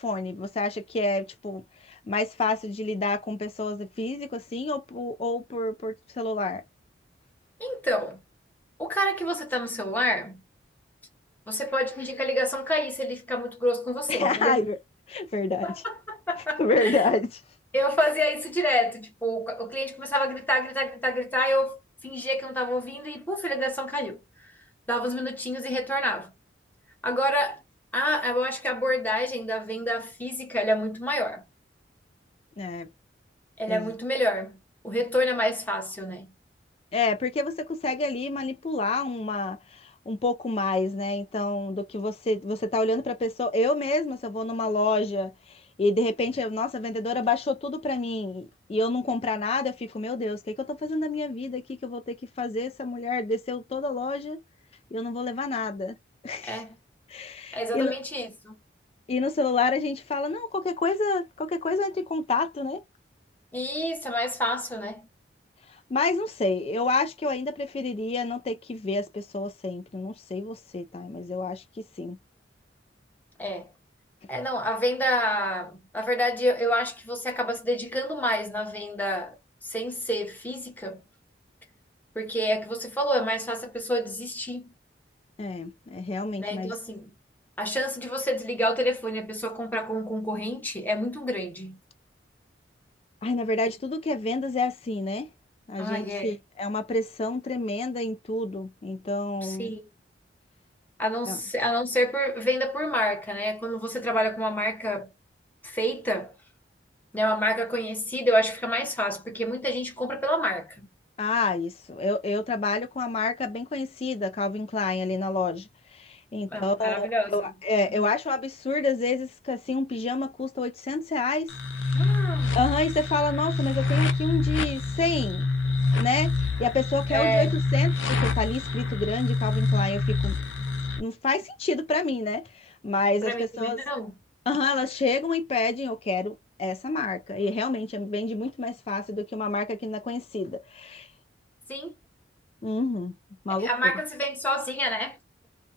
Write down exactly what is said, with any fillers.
telefone? Você acha que é, tipo, mais fácil de lidar com pessoas físicas, assim, ou, ou por, por celular? Então, o cara que você tá no celular, você pode fingir que a ligação cair se ele ficar muito grosso com você. Ai, verdade. Verdade. Eu fazia isso direto. Tipo, o cliente começava a gritar, gritar, gritar, gritar, eu fingia que não tava ouvindo e, puf, a ligação caiu. Dava uns minutinhos e retornava. Agora, a, eu acho que a abordagem da venda física ela é muito maior. É. Ela é. é muito melhor. O retorno é mais fácil, né? É, porque você consegue ali manipular uma, um pouco mais, né? Então, do que você, você tá olhando para a pessoa. Eu mesma, se eu vou numa loja e de repente, nossa, a vendedora baixou tudo para mim e eu não comprar nada, eu fico, meu Deus, o que é que eu tô fazendo na minha vida aqui que eu vou ter que fazer? Essa mulher desceu toda a loja e eu não vou levar nada. É, é exatamente e, isso. E no celular a gente fala, não, qualquer coisa, qualquer coisa entra em contato, né? Isso, é mais fácil, né? Mas não sei, eu acho que eu ainda preferiria não ter que ver as pessoas sempre. Não sei você, tá? Mas eu acho que sim. É. É, não, a venda... Na verdade, eu, eu acho que você acaba se dedicando mais na venda sem ser física, porque é o que você falou, é mais fácil a pessoa desistir. É, é realmente né? mais... Então, assim, a chance de você desligar o telefone e a pessoa comprar com um concorrente é muito grande. Ai, na verdade, tudo que é vendas é assim, né? A Ai, gente é. é uma pressão tremenda em tudo, então... Sim. A não, ser, a não ser por venda por marca, né? Quando você trabalha com uma marca feita, né, uma marca conhecida, eu acho que fica mais fácil, porque muita gente compra pela marca. Ah, isso. Eu, eu trabalho com a marca bem conhecida, Calvin Klein, ali na loja. Então, ah, maravilhoso. Eu, é, eu acho um absurdo, às vezes, que assim, um pijama custa oitocentos reais. Uhum, e você fala, nossa, mas eu tenho aqui um de cem, né? E a pessoa quer é. o de oitocentos, porque tá ali escrito grande, Calvin Klein. Eu fico... Não faz sentido pra mim, né? Mas pra as pessoas... Uhum, elas chegam e pedem, eu quero essa marca. E realmente vende muito mais fácil do que uma marca que não é conhecida. Sim. Uhum, a marca se vende sozinha, né?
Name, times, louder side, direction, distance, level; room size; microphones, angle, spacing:
voice 1, 0.0-1.6 1.9-6.6 14.1-14.8 15.1-15.8 16.6-17.3 32.6-32.9 33.7-33.9 36.9-54.4 54.9-56.0 56.2-56.6 57.1-58.0 59.1-62.8 65.9-72.2 85.4-86.7 93.2-95.3 95.7-99.7 101.3-101.4 111.2-122.1 122.5-125.4 125.9-130.4 131.0-133.8 134.5-141.1 142.6-143.1 143.5-143.9, left 3 dB, 30° left, 0.3 m, -28 dB
voice 2, 7.6-8.2 8.8-10.4 11.5-14.6 15.6-17.1 17.7-24.2 24.9-26.3 27.0-27.6 27.9-31.4 33.6-34.6 34.8-36.3 56.4-56.8 57.5-58.6 63.5-65.1 73.4-73.7 74.3-81.0 82.1-84.7 86.4-87.1 87.6-91.8 95.8-96.3 99.4-99.9 101.0-105.1 105.6-106.3 107.1-110.8 116.5-117.3 117.9-118.1 121.9-122.6 127.1-127.6 133.2-134.1 141.7-141.9 143.6-145.2, equal, 10° left, 0.8 m, -28 dB
sound 1, 121.5-131.0, left 3 dB, 85° left, 0.5 m, -26 dB
2.6 x 2.2 x 2.5 m
head